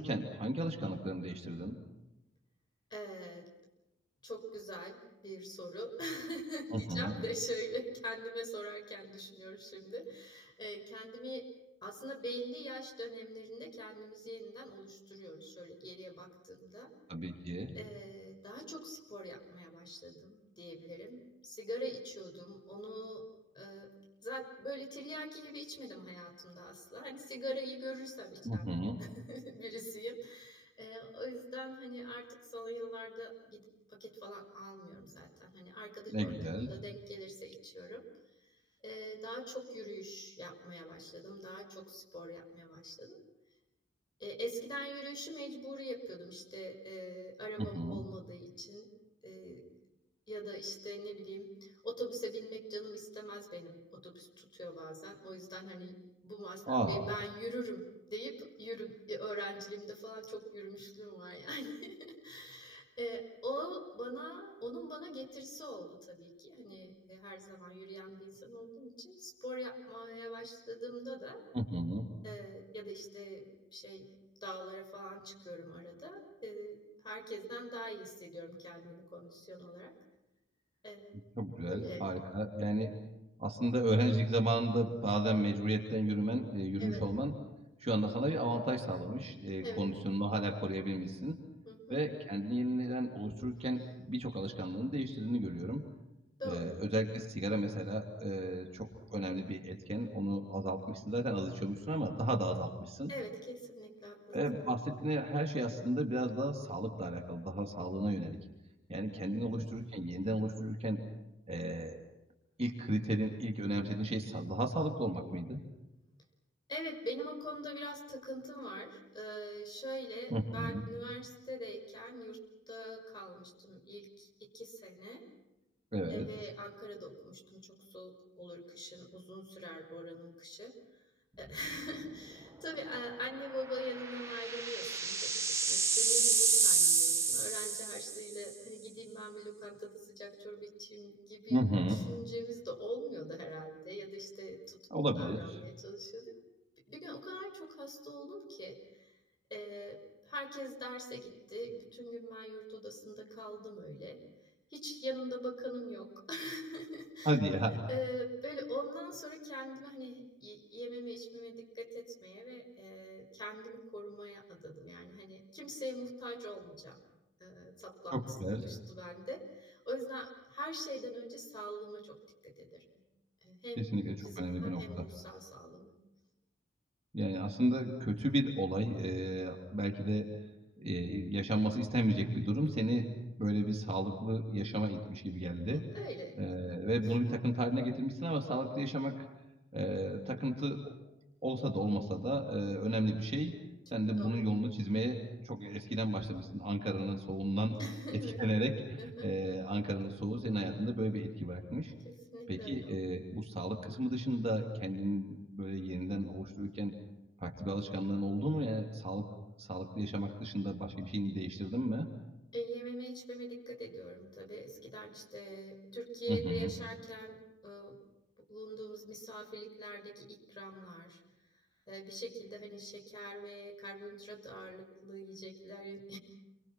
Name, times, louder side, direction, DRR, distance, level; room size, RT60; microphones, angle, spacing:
voice 1, 0.0-1.8 6.7-7.1 17.1-17.7 28.4-29.0 36.1-36.7 47.6-48.0 56.7-57.0 71.5-72.1 81.4-83.0 83.4-87.3 87.8-91.4 91.9-95.9 96.4-103.1 104.3-108.4 108.9-111.0 111.5-112.0 112.6-115.6 120.3-120.9 125.9-126.3 141.5-142.0 144.9-145.6 157.2-157.8 168.1-168.7 173.8-174.8 177.1-180.4 180.8-183.1 183.4-185.8 186.4-189.3 189.7-190.9 191.4-193.5 193.9-197.8 198.4-201.9 202.5-206.9 207.4-209.3 209.6-212.1 216.3-216.7, right 1 dB, 35° right, 2 dB, 3.0 m, -34 dB
voice 2, 2.9-3.5 4.2-11.5 11.8-16.9 17.7-23.2 23.5-23.9 24.2-28.6 29.0-36.3 36.6-38.0 38.8-43.2 44.2-48.9 49.2-49.6 50.3-56.0 56.2-71.4 72.2-74.1 74.4-79.9 80.8-81.2 81.5-82.1 86.8-87.0 89.6-89.8 91.6-92.0 96.4-96.8 103.1-104.6 109.3-109.4 116.7-122.4 122.7-125.3 126.1-130.8 131.4-141.6 141.9-144.8 145.1-146.3 146.9-149.1 149.5-154.2 154.7-157.3 157.9-167.0 167.4-172.2 172.4-172.8 173.4-173.9 174.2-175.9 185.7-186.4 187.0-187.2 193.9-194.4 197.8-198.4 199.0-199.3 202.0-203.0 212.5-218.0 218.5-221.2 221.9-226.2, equal, 25° left, 3 dB, 6.0 m, -44 dB
sound 1, 131.5-131.8 132.2-132.3 133.7-138.4, right 5 dB, 15° right, 1.6 m, -29 dB
29.5 x 25.0 x 6.1 m, 0.94 s
head